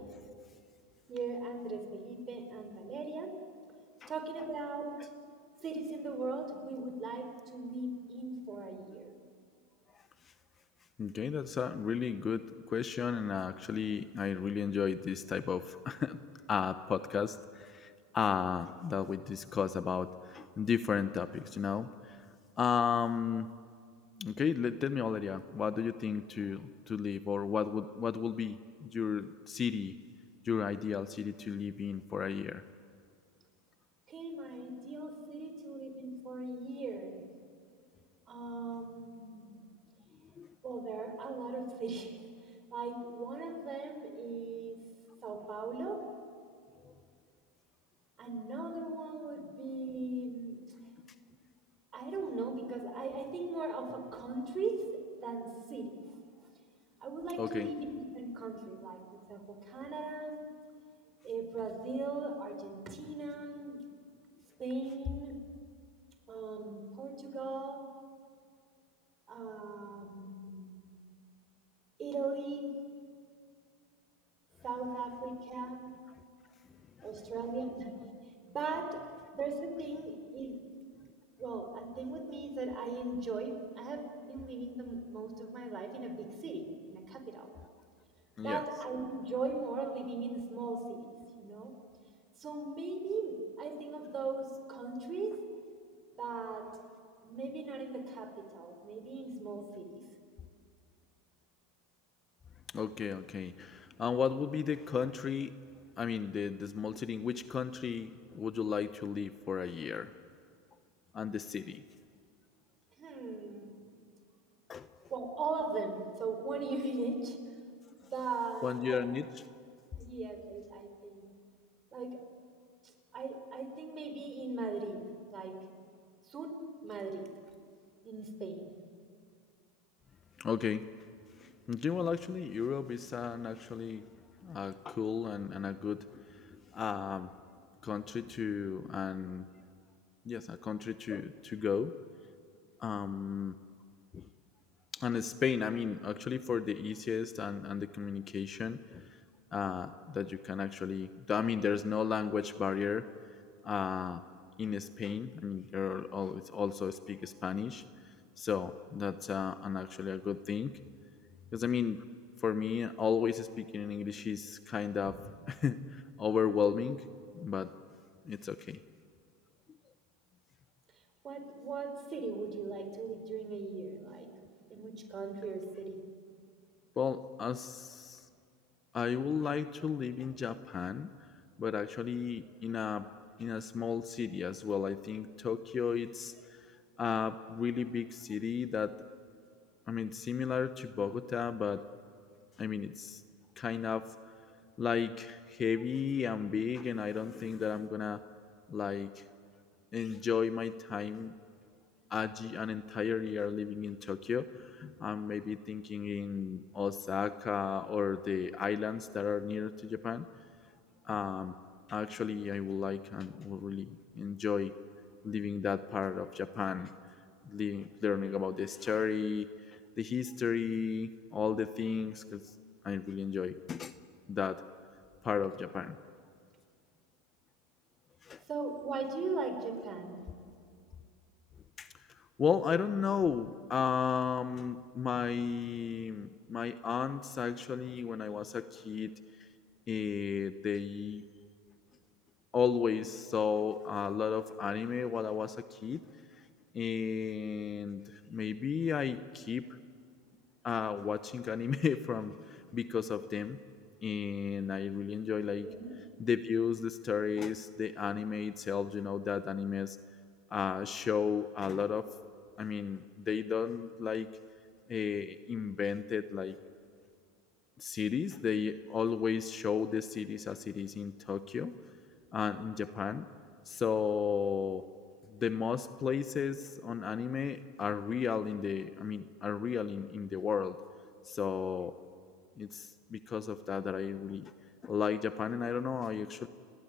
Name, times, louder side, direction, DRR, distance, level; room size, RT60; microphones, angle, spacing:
voice 1, 1.1-3.4 4.1-5.0 5.6-9.1 34.1-37.2 38.3-39.6 40.6-42.2 42.7-44.8 45.2-46.1 48.2-50.6 51.9-56.5 57.0-59.0 59.3-60.5 61.2-63.8 64.6-65.4 66.3-67.9 69.3-71.1 72.0-72.7 74.6-75.9 77.0-77.9 78.5-79.0 79.3-80.6 81.4-87.5 88.4-91.7 92.4-95.4 96.2-96.7 97.2-100.0 113.0-113.8 115.1-117.4 118.1-119.1 120.0-121.3 121.9-122.2 122.8-125.0 125.3-125.6 126.3-127.3 128.0-128.7 165.1-165.2 171.2-174.3 174.7-176.0 228.5-230.2 255.6-255.9, right 3 dB, 30° right, 7 dB, 5.0 m, -39 dB
voice 2, 11.0-16.2 16.5-22.2 22.6-23.5 24.2-29.9 30.4-32.6 40.4-40.5 57.4-57.7 77.0-77.1 88.4-88.6 102.7-105.5 106.0-110.1 111.1-111.8 114.7-114.9 118.6-119.3 130.4-130.8 131.4-134.1 134.4-137.3 137.8-139.4 140.2-141.9 142.8-143.5 144.1-144.3 144.9-149.1 149.5-153.1 153.6-154.2 154.6-157.8 158.4-160.8 161.5-162.0 162.4-165.2 165.5-167.0 167.3-167.7 168.3-168.8 177.0-178.3 178.9-181.1 181.6-183.1 183.4-186.6 187.0-188.9 189.9-191.8 192.6-193.2 193.6-194.1 194.8-198.2 198.7-199.2 199.9-201.3 202.1-210.3 211.0-211.5 211.9-214.7 215.2-216.9 217.5-222.4 222.8-223.9 224.3-224.6 225.2-226.0 228.2-228.4 231.8-231.9 232.4-239.1 239.9-241.2 242.5-246.0 246.7-249.6 250.6-253.6 254.0-255.7 256.2-260.0 260.5-262.0 262.6-264.3 264.9-266.6 267.8-271.8 272.3-273.3 273.7-274.9 275.3-280.8 281.2-281.9 282.6-284.5 284.8-286.5, left 7 dB, 25° left, 12 dB, 0.9 m, -34 dB
30.0 x 20.5 x 9.6 m, 2.2 s
supercardioid pair, 115°, 0 cm